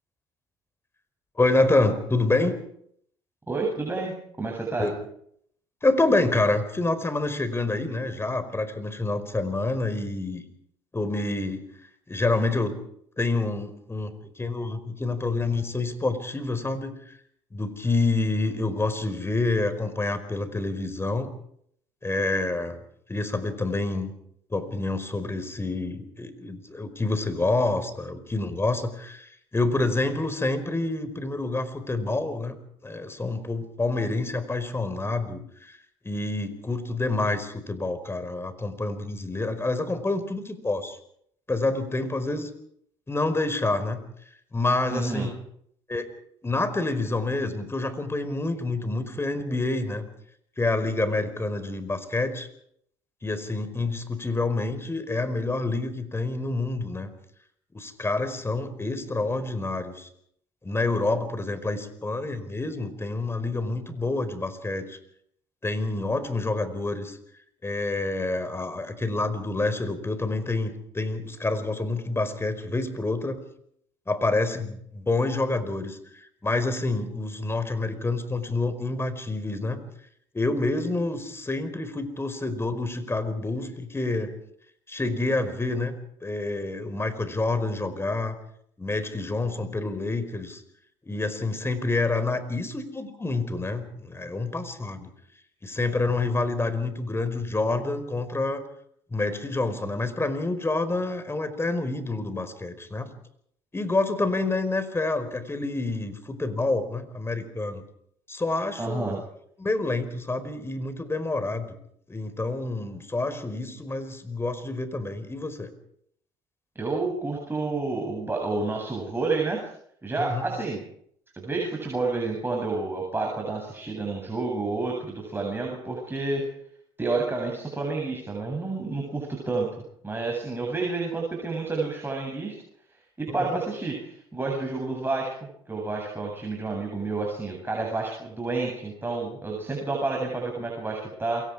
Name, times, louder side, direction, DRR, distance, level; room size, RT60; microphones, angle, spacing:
voice 1, 1.4-2.6 4.8-4.9 5.8-10.4 10.9-11.6 12.1-12.8 13.2-17.0 17.5-21.3 22.0-22.8 23.1-24.1 24.5-32.5 32.8-35.8 36.0-41.0 41.5-42.5 43.1-44.0 44.5-45.3 45.9-46.1 46.4-50.0 50.6-52.5 53.2-57.1 57.7-60.1 60.6-65.0 65.6-67.2 67.6-73.4 74.1-79.8 80.3-84.3 84.9-85.9 86.2-88.3 88.8-90.6 91.0-95.1 95.6-98.6 99.1-103.1 103.7-107.8 108.3-109.2 109.6-111.7 112.1-115.7 120.2-120.5 133.3-133.6, left 2 dB, 20° left, 11 dB, 4.9 m, -27 dB
voice 2, 3.5-4.1 4.4-4.9 44.9-45.3 108.8-109.2 116.7-119.7 120.0-120.8 121.4-126.4 127.0-129.7 130.0-132.6 133.2-135.3 135.7-141.4, right 3 dB, 15° right, -1 dB, 8.0 m, -29 dB
28.0 x 23.5 x 5.0 m, 0.67 s
hypercardioid pair, 65°, 13 cm